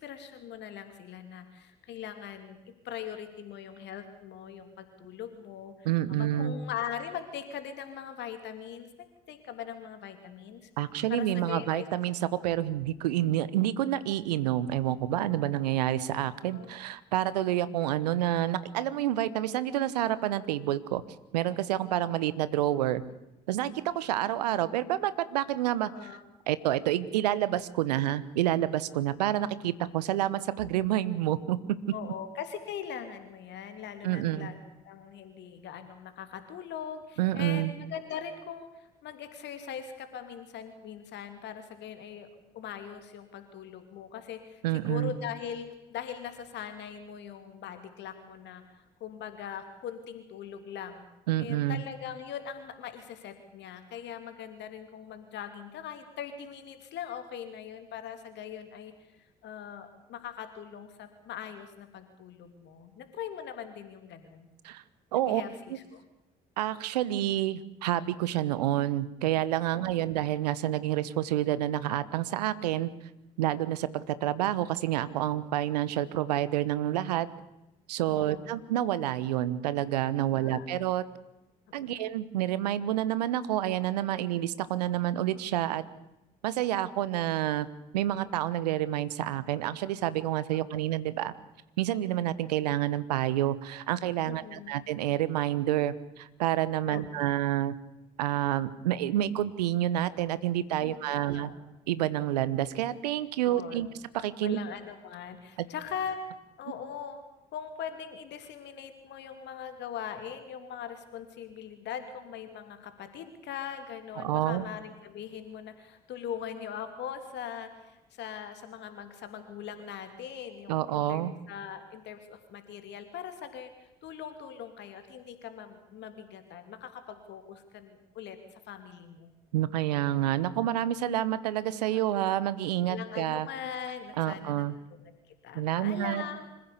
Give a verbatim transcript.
inspirasyon mo na lang sila na kailangan i-priority mo yung health mo, yung pagtulog mo. Kapag kung Mm. maaari mag-take ka din ng mga vitamins. Nagte-take ka ba ng mga vitamins Actually, para may sa mga vitamins ako digestion? pero hindi ko ini hindi ko naiinom. Ewan ko ba, ano ba nangyayari sa akin? Para tuloy akong ano na naki alam mo yung vitamins nandito lang sa harapan ng table ko. Meron kasi akong parang maliit na drawer, tas nakikita ko siya araw-araw pero ba ba't bakit nga ba eto eto i ilalabas ko na ha, ilalabas ko na para nakikita ko. Salamat sa pag-remind mo. Oo, kasi kailangan mo 'yan lalo na't lagi Mm. kang hindi gaanong nakakatulog and Mm. maganda rin kung mag-exercise ka paminsan-minsan para sa gayon ay umayos yung pagtulog mo. Kasi siguro Mm. dahil dahil nasasanay mo yung body clock mo na kumbaga konting tulog lang, eh, Mm. talagang yun ang maise-set niya. Kaya maganda rin kung mag-jogging ka kahit thirty minutes lang, okey na yun para sa gayon ay, ah, makakatulong sa maayos na pagtulog mo. Na-try mo naman din yung gano'n? Oo. Nag-ehersisyo? Actually, hobby ko siya noon. Kaya lang nga ngayon dahil nga sa naging responsibilidad na nakaatang sa akin, lalo na sa pagtatrabaho kasi nga ako ang financial provider ng lahat, so na Oo. nawala yun, talaga nawala. Oo. Pero again, ni-remind mo na naman ako, ayan na naman ililista ko na naman ulit siya at masaya ako na may mga taong nagre-remind sa akin. Actually, sabi ko nga sa'yo kanina 'di ba, minsan hindi naman natin kailangan ng payo, ang kailangan lang Mm. natin, eh, reminder para naman na, Oo. ah, mai mai-continue natin at hindi tayo maiba ng landas. Kaya thank you, Oo, thank you sa pakikinig walang anuman. at Tsaka oo, kung puwedeng i-disseminate mo yung mga gawain, yung mga responsibilidad kung may mga kapatid ka gano'n. Baka Oo. maaaring sabihin mo na, "Tulungan niyo ako sa sa sa mga mag sa magulang natin." Yung in terms Oo. sa in terms of material para sa gayon tulong-tulong kayo at hindi ka ma mabigatan, makakapag-focus ka ulit sa family mo. Na kaya nga. Naku, maraming salamat talaga sa'yo ha, mag-iingat Walang ka. anuman at sana Oo. natulungan kita. Salamat. Paalam.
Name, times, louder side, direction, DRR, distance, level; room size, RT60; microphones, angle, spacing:
voice 1, 0.0-2.6 2.8-10.7 11.1-11.9 16.5-16.8 25.8-26.2 31.9-34.5 34.8-42.3 42.5-51.0 51.4-64.5 65.1-65.5 65.7-66.0 69.7-70.1 78.1-78.5 80.3-80.8 81.8-81.9 90.5-90.6 94.2-94.7 96.9-97.3 100.8-101.6 103.4-103.8 104.4-107.2 107.5-123.7 124.0-129.3 132.9-134.7 135.0-135.2 135.4-136.5, left 8 dB, 60° left, 8 dB, 2.8 m, -41 dB
voice 2, 5.8-6.5 10.8-21.0 21.3-23.0 23.5-26.1 26.5-31.6 34.0-34.5 37.2-37.7 44.6-45.2 51.3-51.8 64.6-64.8 65.1-65.4 66.6-72.9 73.4-77.3 77.9-81.0 81.7-85.8 86.4-87.7 87.9-91.3 91.8-97.7 98.2-101.5 101.9-103.9 104.1-104.6 114.2-114.7 120.7-121.3 129.5-133.5 134.2-134.7 135.5-136.2, right 13 dB, 80° right, 16 dB, 1.1 m, -28 dB
26.0 x 15.0 x 8.4 m, 0.95 s
figure-of-eight pair, 50°, 21 cm